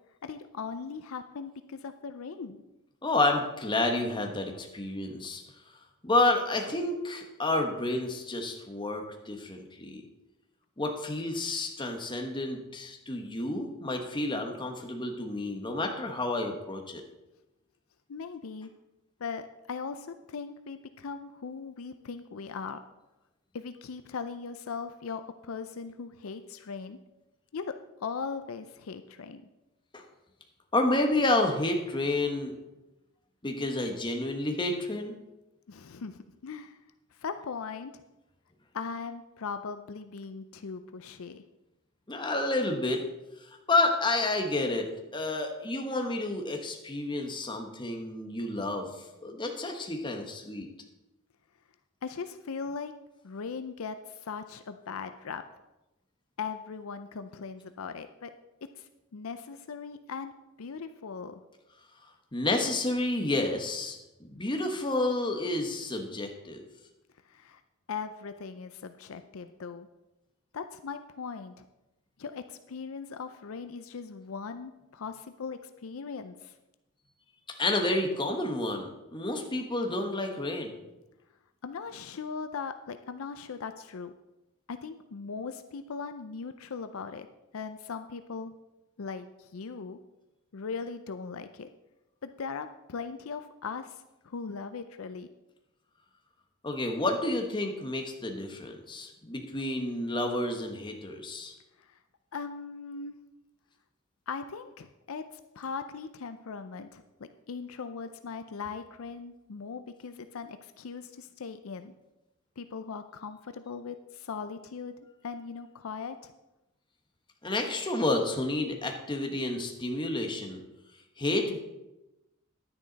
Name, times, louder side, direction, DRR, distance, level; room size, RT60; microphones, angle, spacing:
voice 1, 0.2-2.6 18.1-18.7 19.2-22.9 23.5-27.0 27.5-27.7 28.0-29.4 35.7-36.8 37.2-37.9 38.7-41.4 52.0-52.9 53.2-55.4 56.4-58.3 58.8-60.3 60.6-61.4 67.3-67.6 67.9-69.9 70.5-71.7 72.2-76.5 81.6-84.1 84.7-87.3 87.5-88.5 89.0-90.0 90.5-91.7 92.2-95.3 101.8-102.0 102.3-103.2 104.3-105.3 105.6-111.9 112.6-115.0 115.2-116.3, left 5 dB, 75° left, 9 dB, 0.5 m, -39 dB
voice 2, 3.0-5.4 6.0-10.0 10.8-17.0 29.9-30.0 30.7-32.5 33.4-35.2 42.1-43.0 43.7-44.9 45.1-48.9 49.2-50.7 62.3-66.6 77.6-80.8 96.6-101.5 117.4-120.6 121.2-121.6, left 2 dB, 20° left, 3 dB, 1.2 m, -30 dB
11.0 x 9.7 x 4.0 m, 0.98 s
head